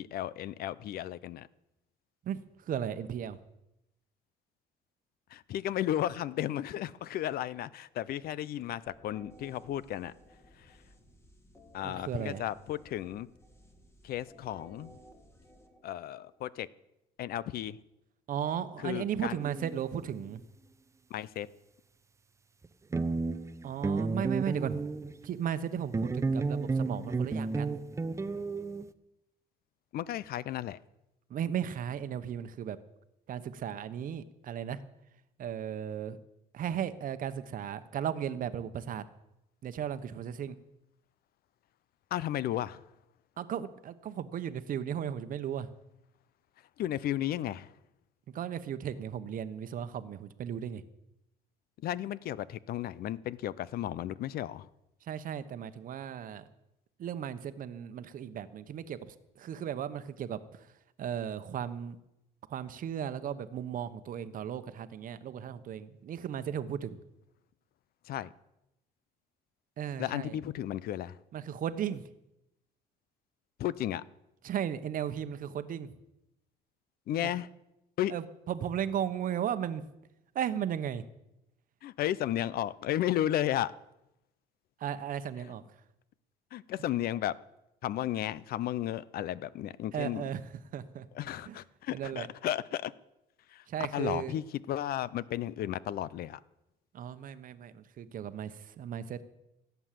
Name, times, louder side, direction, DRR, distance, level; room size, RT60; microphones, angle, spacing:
voice 1, 0.0-1.5 5.3-10.1 10.6-10.8 11.7-13.3 14.0-15.0 15.8-16.7 17.2-17.8 18.8-19.4 21.1-21.5 29.9-30.8 42.1-42.8 46.8-47.7 51.8-54.7 68.0-68.3 70.0-71.2 73.6-74.0 77.1-77.5 78.0-78.1 81.8-83.7 86.5-87.4 87.8-90.2 91.1-92.9 93.5-93.6 93.9-96.4, left 12 dB, 65° left, 20 dB, 0.6 m, -34 dB
voice 2, 2.2-3.4 11.8-12.4 18.3-20.4 23.6-24.8 25.2-27.8 31.3-32.8 33.3-34.8 35.4-36.2 36.5-39.0 39.6-40.6 43.4-45.7 48.3-50.8 55.0-56.5 57.0-60.7 61.0-62.0 62.5-67.0 69.8-70.4 71.3-72.0 74.4-75.9 77.2-77.3 78.1-79.9 80.3-81.0 84.8-85.7 89.9-90.4 90.7-91.1 91.4-91.6 91.9-92.3 93.7-94.4 96.9-99.2, right 9 dB, 55° right, 12 dB, 1.0 m, -36 dB
sound 1, 8.8-16.5, equal, 15° left, 2.2 m, -57 dB
sound 2, 19.4-19.7 22.6-22.7 22.9-25.3 25.9-28.9, right 4 dB, 15° right, 0.6 m, -32 dB
16.5 x 8.1 x 7.5 m, 0.89 s
cardioid pair, 110°, 17 cm